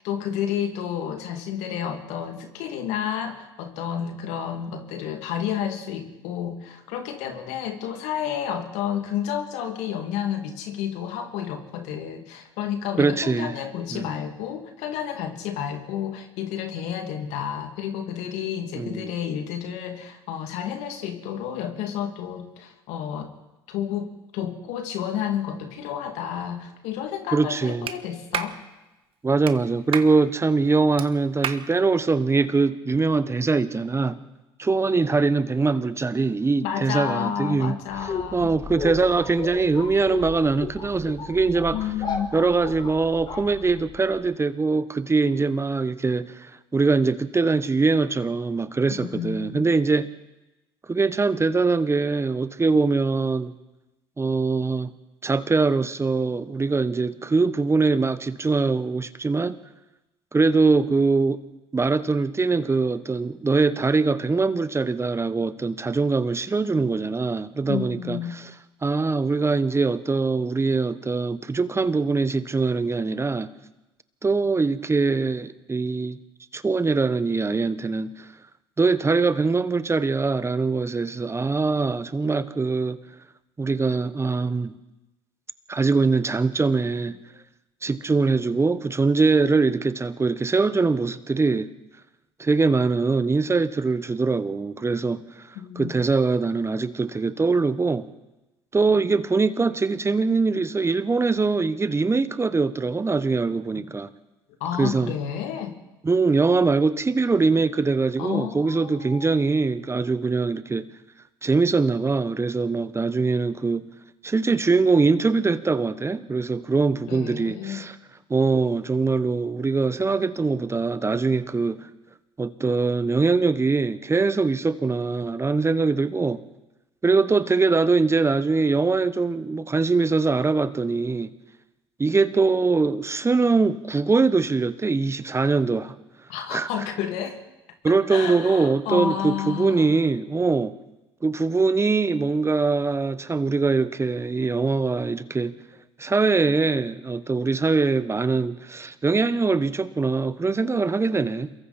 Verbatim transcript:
또 그들이 또 자신들의 어떤 스킬이나 어떤 그런 것들을 발휘할 수 있고 그렇기 때문에 또 사회에 어떤 긍정적인 영향을 미치기도 하고 이렇거든. 그러니까 우리가 그렇지. 편견을 보지 음. 말고 편견을 갖지 말고 이들을 대해야 된다. 그리고 그들이 이제 음. 그들의 일들을 어 잘 해낼 수 있도록 옆에서 또 어 도 돕고 지원하는 것도 필요하다. 이런 생각을 또 해 그렇지. 보게 됐어. 맞아, 맞아. 그리고 참 이 영화 하면 사실 빼놓을 수 없는 게 그 유명한 대사 있잖아. "초원이 다리는 백만 불짜리." 이 대사가 맞아, 되게 유 맞아. 어 그 대사가 굉장히 의미하는 바가 나는 크다고 생각 그게 인제 막 음. 여러 가지 뭐 코미디에도 패러디 되고 그 뒤에 인제 막 이렇게 우리가 인제 그때 당시 유행어처럼 막 그랬었거든. 음. 근데 인제 그게 참 대단한 게 어떻게 보면 어 자폐아로서 우리가 인제 그 부분에 막 집중하고 싶지만 그래도 그 마라톤을 뛰는 그 어떤 "너의 다리가 백만 불짜리다."라고 어떤 자존감을 실어주는 거잖아. 그러다 보니까 음. 아 우리가 인제 어떤 우리의 어떤 부족한 부분에 집중하는 게 아니라 또 이렇게 이 초원이라는 이 아이한테는 "너의 다리가 백만 불짜리야."라는 것에 있어서 아 정말 그 우리가 아 가지고 있는 장점에 집중을 해 주고 그 존재를 이렇게 자꾸 이렇게 세워주는 모습들이 되게 많은 인사이트를 주더라고. 그래서 그 음. 대사가 나는 아직도 되게 떠오르고 또 이게 보니까 되게 재밌는 일이 있어. 일본에서 이게 리메이크가 되었더라고 나중에 알고 보니까. 아 그래서 그래? 음 영화 말고 티비로 리메이크 돼 가지고 거기서도 어. 굉장히 아주 그냥 이렇게 재밌었나 봐. 그래서 막 나중에는 그 실제 주인공이 인터뷰도 했다고 하대. 그래서 그런 부분들이 그래. 어 정말로 우리가 생각했던 것보다 나중에 그 어떤 '영향력이 계속 있었구나.'라는 생각이 들고 그리고 또 되게 나도 인제 나중에 영화에 좀 뭐 관심이 있어서 알아봤더니 이게 또 수능 국어에도 실렸대 이십사 년도. 아 그래? 그럴 정도로 어떤 그 아. 부분이 어 그 부분이 뭔가 참 우리가 이렇게 이 영화가 이렇게 '사회에 어떤 우리 사회에 많은 영향력을 미쳤구나.' 그런 생각을 하게 되네.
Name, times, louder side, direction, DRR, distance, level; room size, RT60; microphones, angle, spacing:
voice 1, 0.0-23.3 23.7-28.6 36.6-38.5 41.7-42.3 48.9-49.7 67.7-68.3 95.6-96.0 104.6-105.7 108.2-109.3 117.1-117.8 136.3-137.4 138.1-139.9, left 9 dB, 70° left, 5 dB, 2.7 m, -30 dB
voice 2, 13.0-13.6 13.9-14.1 18.8-19.1 27.3-27.9 29.2-34.2 34.6-37.7 38.3-41.8 42.3-50.1 50.9-53.5 54.2-54.9 55.2-59.5 60.3-61.4 61.7-68.5 68.8-73.5 74.2-76.2 76.5-78.3 78.8-83.0 83.6-84.7 85.7-87.2 87.8-91.7 92.4-95.2 95.5-98.1 98.7-104.1 104.8-105.1 106.0-110.9 111.4-113.8 114.2-118.0 118.3-121.9 122.4-126.4 127.0-131.3 132.0-135.9 136.5-136.7 137.8-140.7 141.2-145.5 146.0-151.5, right 4 dB, 20° right, 13 dB, 1.2 m, -22 dB
Clapping, 27.9-28.0 28.3-28.6 29.4-29.6 29.9-30.1 31.0-31.1 31.4-31.6, right 9 dB, 50° right, 1.4 m, -29 dB
sound 1, 37.9-44.1, left 5 dB, 40° left, 5.3 m, -34 dB
27.5 x 23.0 x 4.4 m, 1.0 s
hypercardioid pair, 60°, 12 cm